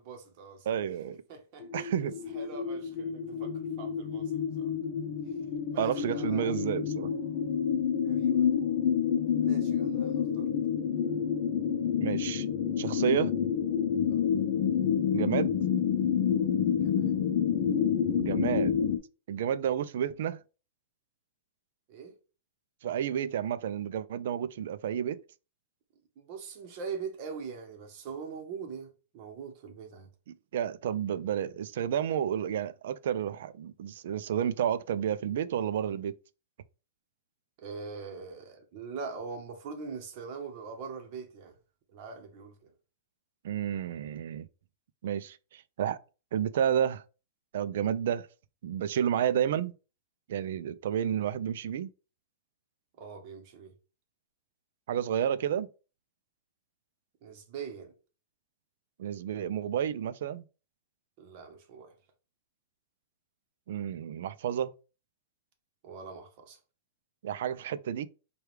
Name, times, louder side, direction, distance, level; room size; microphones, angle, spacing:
voice 1, 0.0-0.8 1.3-1.7 2.3-4.3 4.6-4.7 5.7-6.5 8.0-8.5 9.4-10.5 14.1-14.2 16.8-17.1 21.9-22.2 26.2-28.9 29.1-30.1 37.6-41.6 41.9-42.7 53.0-53.7 57.2-57.9 61.2-61.9 65.8-66.6, right 5 dB, 40° right, 1.0 m, -42 dB
voice 2, 0.7-1.2 1.7-2.2 5.8-7.1 12.0-12.5 12.8-13.3 15.1-15.5 18.2-18.8 19.3-20.4 22.8-25.2 30.5-36.1 43.4-44.5 45.0-46.0 46.3-47.0 47.5-48.3 48.6-49.7 50.3-51.9 54.9-55.7 59.0-60.4 63.7-64.7 67.2-68.1, right 9 dB, 65° right, 0.3 m, -30 dB
sound 1, 1.6-19.0, left 8 dB, 45° left, 0.5 m, -29 dB
4.7 x 2.3 x 3.2 m
hypercardioid pair, 160°, 0 cm